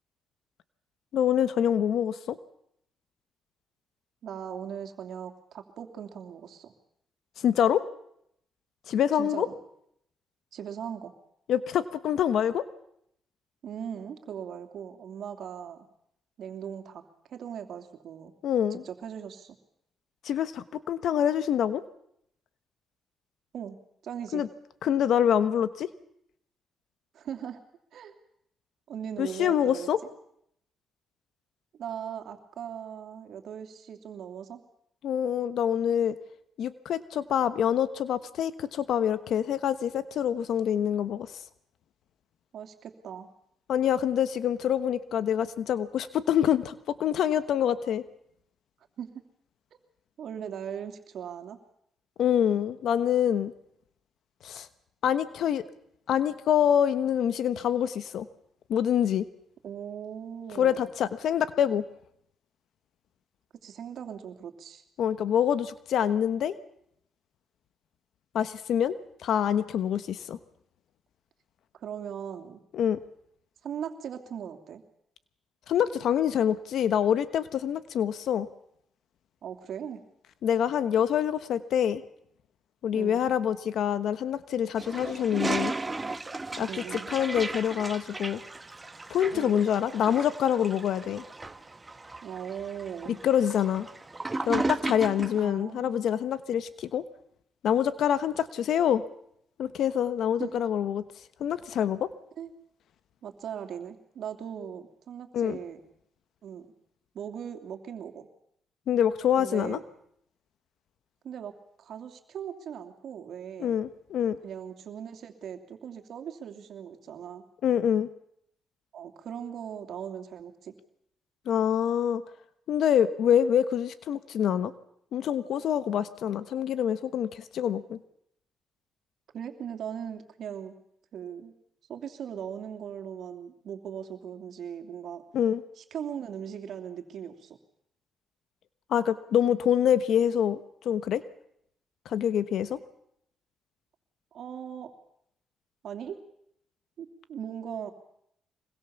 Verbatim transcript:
너 오늘 저녁 뭐 먹었어? 나 오늘 저녁 닭볶음탕 먹었어. 진짜로? 집에서 한 거? 진짜로. 집에서 한 거. 엽기닭볶음탕 말고? 음, 그거 말고 엄마가 냉동 닭 해동해가지고 응. 직접 해주셨어. 집에서 닭볶음탕을 해주신다고? 어, 짱이지. 근데, 근데 나를 왜 안 불렀지? 언니는 몇 뭐 시에 먹을 먹었지? 먹었어? 나 아까 여덟 시 좀 넘어서? 어, 나 오늘 육회초밥, 연어초밥, 스테이크 초밥 이렇게 세 가지 세트로 구성돼 있는 거 먹었어. 맛있겠다. 아니야, 근데 지금 들어보니까 내가 진짜 먹고 싶었던 건 닭볶음탕이었던 것 같아. 원래 날 음식 좋아하나? 응, 나는 안 익혀, 안 익어 있는 음식은 다 먹을 수 있어. 뭐든지. 불에 오, 닿지 않, 생닭 빼고. 그치, 생닭은 좀 그렇지. 어, 그러니까 먹어도 죽지 않는데 맛있으면 다 안 익혀 먹을 수 있어. 그러면 응. 산낙지 같은 건 어때? 산낙지 당연히 잘 먹지. 나 어릴 때부터 산낙지 먹었어. 어, 그래? 내가 한 여섯, 일곱 살 때 우리 응, 외할아버지가 날 산낙지를 자주 사주셨는데 낙지집 응, 하는 데 데려가가지고 포인트가 뭔 줄 알아? 나무젓가락으로 먹어야 돼. 응. 오, 미끄러지잖아. 그럼 딱 자리에 앉으면 할아버지가 산낙지를 시키고 나무젓가락 한 짝 주세요. 그렇게 해서 나무젓가락으로 먹었지. 산낙지 잘 먹어? 맛잘알이네. 나도 응. 산낙지, 음, 먹을, 먹긴 먹어. 근데 막 좋아하진 않아? 근데, 근데 막 가서 시켜 먹지는 않고, 왜, 응, 응, 그냥 주문했을 때 조금씩 서비스로 주시는 거 있잖아. 응, 응. 어, 그런 거 나오면 잘 먹지. 아, 근데 왜, 왜 굳이 시켜 먹지는 않아? 엄청 고소하고 맛있잖아. 참기름에 소금 계속 찍어 먹으면. 그래? 근데 나는 그냥 그 서비스로 나오는 걸로만 먹어봐서 그런지 뭔가 응. 시켜 먹는 음식이라는 느낌이 없어. 아, 그러니까 너무 돈에 비해서 좀 그래? 가격에 비해서? 어, 아니? 뭔가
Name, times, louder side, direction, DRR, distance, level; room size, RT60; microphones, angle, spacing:
voice 1, 1.1-2.4 7.4-7.8 8.9-9.5 11.5-12.6 18.4-18.8 20.2-21.8 24.3-24.5 24.8-25.9 29.2-30.0 35.0-36.1 36.6-41.4 43.7-48.0 52.2-53.5 54.4-54.7 55.0-55.6 56.1-58.3 58.7-59.2 60.6-61.8 65.0-66.6 68.3-68.9 69.2-70.4 72.7-73.0 75.7-78.5 80.4-82.0 82.8-85.7 86.6-86.7 87.1-88.4 89.1-91.2 93.2-93.9 94.4-97.0 97.6-99.0 99.6-101.0 101.4-102.1 105.3-105.6 108.9-109.8 113.6-114.4 117.6-118.1 121.5-122.2 122.7-124.7 125.1-128.0 135.3-135.6 138.9-141.2 142.0-142.8, left 9 dB, 70° left, 13 dB, 1.2 m, -26 dB
voice 2, 4.2-6.7 9.2-9.5 10.5-11.1 13.6-15.9 16.4-17.0 17.3-18.3 18.7-19.6 23.5-23.8 24.0-24.4 27.1-27.6 27.9-28.1 28.9-29.9 31.8-34.6 42.5-43.3 49.0-49.1 50.2-51.6 59.6-60.9 63.6-64.8 71.7-72.6 73.6-74.8 79.4-80.0 82.9-83.3 86.6-87.1 89.3-89.7 92.2-93.1 95.4-96.0 100.4-100.6 102.4-102.5 103.2-105.8 106.4-106.7 107.1-108.3 109.4-109.8 111.2-111.5 111.8-113.8 114.4-117.5 118.9-120.7 129.3-130.8 131.1-131.5 131.9-135.2 135.8-137.6 144.3-144.9 145.8-146.2 147.0-147.9, right 8 dB, 65° right, 6 dB, 3.0 m, -39 dB
Toilet flush, 84.8-95.4, right 2 dB, 20° right, 1.3 m, -35 dB
25.5 x 21.0 x 7.2 m, 0.73 s
cardioid pair, 90°, 0 cm